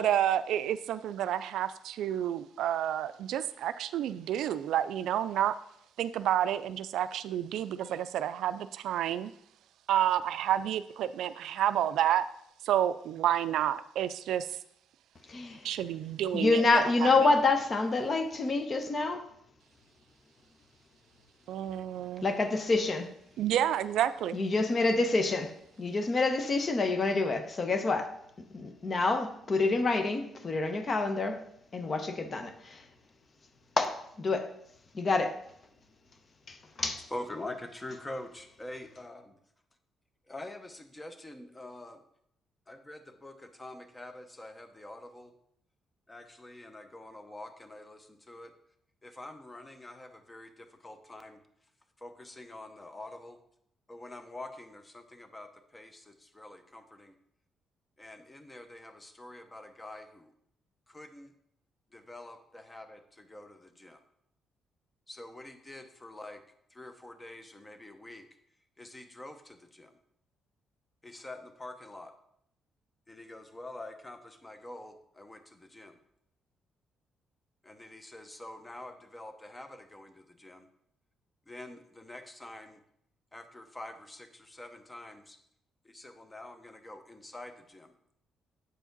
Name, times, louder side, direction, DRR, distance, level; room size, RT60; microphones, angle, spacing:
voice 1, 0.0-5.6 6.0-9.3 9.9-12.3 12.6-14.5 15.6-17.3 21.5-22.3 23.4-24.4, right 11 dB, 80° right, 13 dB, 0.3 m, -30 dB
voice 2, 15.3-15.6 16.3-19.2 22.2-23.1 24.3-25.5 25.8-28.1 28.5-31.4 31.7-32.8 33.8-34.5 34.9-35.4 36.5-37.0, left 3 dB, 40° left, 8 dB, 0.9 m, -27 dB
voice 3, 37.1-39.3 40.3-42.0 42.7-43.3 43.6-45.3 46.1-48.0 48.3-48.5 49.0-50.5 50.8-51.4 52.0-53.4 53.9-55.5 55.7-56.0 56.3-57.1 58.0-60.3 60.9-61.3 61.9-63.0 63.3-64.0 65.1-66.4 66.8-68.2 68.8-69.9 71.0-72.1 73.1-75.4 75.7-75.9 77.7-80.1 80.4-80.6 81.5-82.8 83.3-85.4 85.9-87.9, left 1 dB, 15° left, 7 dB, 0.9 m, -45 dB
7.8 x 4.9 x 3.9 m, 0.72 s
cardioid pair, 90°, 0 cm